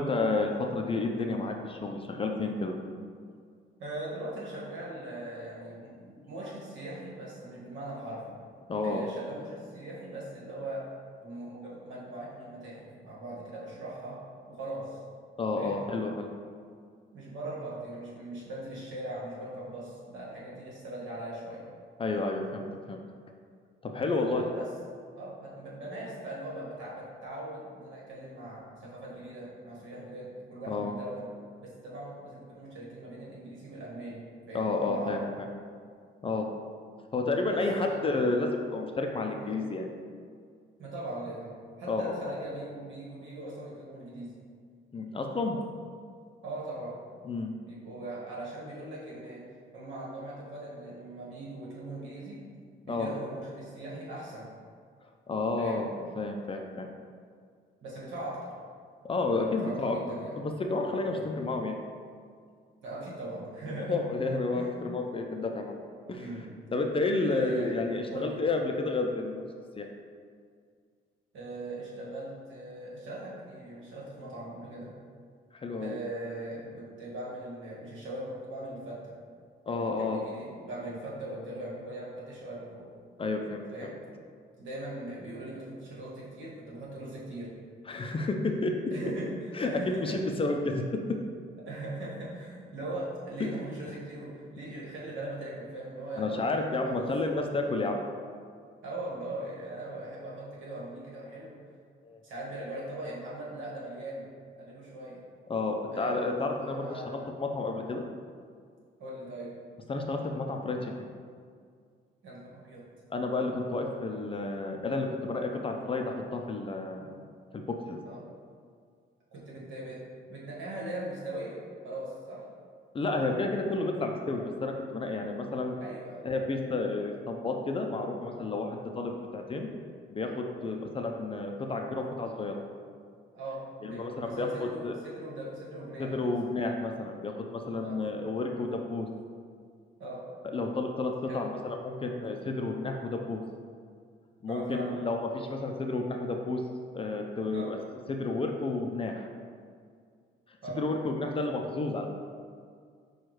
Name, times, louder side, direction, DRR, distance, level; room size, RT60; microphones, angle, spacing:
voice 1, 0.0-2.7 8.7-9.0 15.4-16.3 22.0-23.0 23.9-24.4 30.7-30.9 34.5-35.2 36.2-36.5 37.1-39.9 41.9-42.3 44.9-45.6 47.2-47.5 52.9-53.1 55.3-55.9 56.2-56.9 59.0-60.0 60.4-61.8 63.8-65.8 66.1-66.3 66.7-69.5 69.8-69.9 75.5-76.0 79.7-80.2 83.2-83.6 87.9-88.7 89.5-90.8 96.1-98.0 102.0-102.2 105.5-108.0 109.9-110.9 113.1-117.1 117.5-117.6 117.9-118.0 122.9-125.7 126.2-129.7 130.1-132.6 133.8-135.0 136.0-139.1 140.5-143.4 144.4-146.6 146.9-147.8 148.1-149.3 150.7-152.1, left 3 dB, 25° left, 3 dB, 0.4 m, -31 dB
voice 2, 3.8-8.3 8.8-10.8 11.2-14.2 14.5-15.0 15.6-15.9 17.1-21.6 24.2-24.7 25.1-31.2 31.6-35.3 37.4-37.6 37.9-38.0 39.4-39.6 40.8-44.3 46.4-47.0 47.7-49.4 49.7-52.4 52.8-54.5 55.6-55.8 57.8-58.4 59.6-60.3 61.1-61.3 62.8-64.0 64.5-64.7 66.1-66.4 67.2-67.7 68.1-68.4 71.3-74.9 75.8-79.1 79.7-82.8 83.7-84.0 84.6-87.5 88.9-89.3 89.6-90.1 91.6-97.1 98.8-101.6 102.2-104.3 104.6-105.2 105.9-106.2 106.6-107.2 109.0-109.5 112.2-112.8 115.0-115.2 118.0-118.3 119.3-120.0 120.3-121.6 121.8-122.4 125.8-126.2 130.6-130.8 133.3-133.6 133.9-136.4 137.8-138.0 140.0-140.2 141.3-141.4 144.5-144.9 147.5-147.7 150.6-150.8, right 1 dB, 75° right, -6 dB, 1.4 m, -40 dB
6.0 x 2.3 x 3.1 m, 2.1 s
cardioid pair, 90°, 20 cm